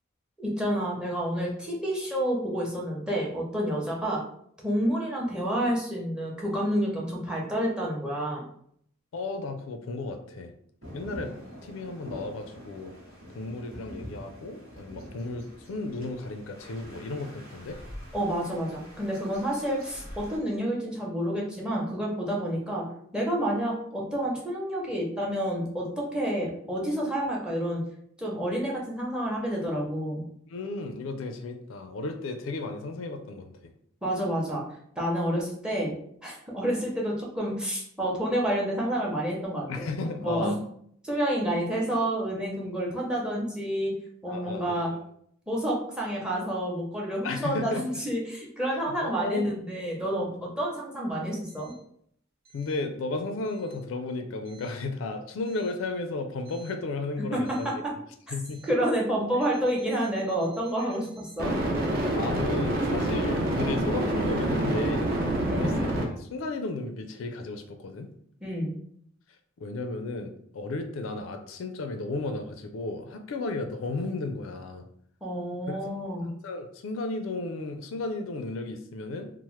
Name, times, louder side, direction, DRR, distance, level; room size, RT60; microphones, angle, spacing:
voice 1, 0.4-4.2 4.6-8.4 18.1-22.8 23.1-27.8 28.2-30.2 34.0-34.6 35.0-35.9 36.2-39.9 40.2-40.5 41.0-44.0 44.2-44.9 45.5-51.7 57.3-57.7 58.7-61.5 65.4-65.8 68.4-68.8 75.2-76.3, equal, 5° right, -2 dB, 0.6 m, -29 dB
voice 2, 9.1-10.5 10.9-11.3 11.6-12.9 13.3-17.8 30.5-33.7 39.7-40.6 44.3-45.0 47.2-48.0 48.7-49.6 52.5-57.7 58.3-58.6 60.8-61.1 62.1-65.2 65.4-68.1 69.6-74.8 75.7-75.8 76.4-79.3, left 3 dB, 80° left, 6 dB, 0.4 m, -34 dB
sound 1, 10.8-20.4, equal, 75° right, 1.0 m, -45 dB
sound 2, 56.5-56.7 61.4-66.0, right 1 dB, 50° right, 0.7 m, -27 dB
2.9 x 2.0 x 3.1 m, 0.66 s
head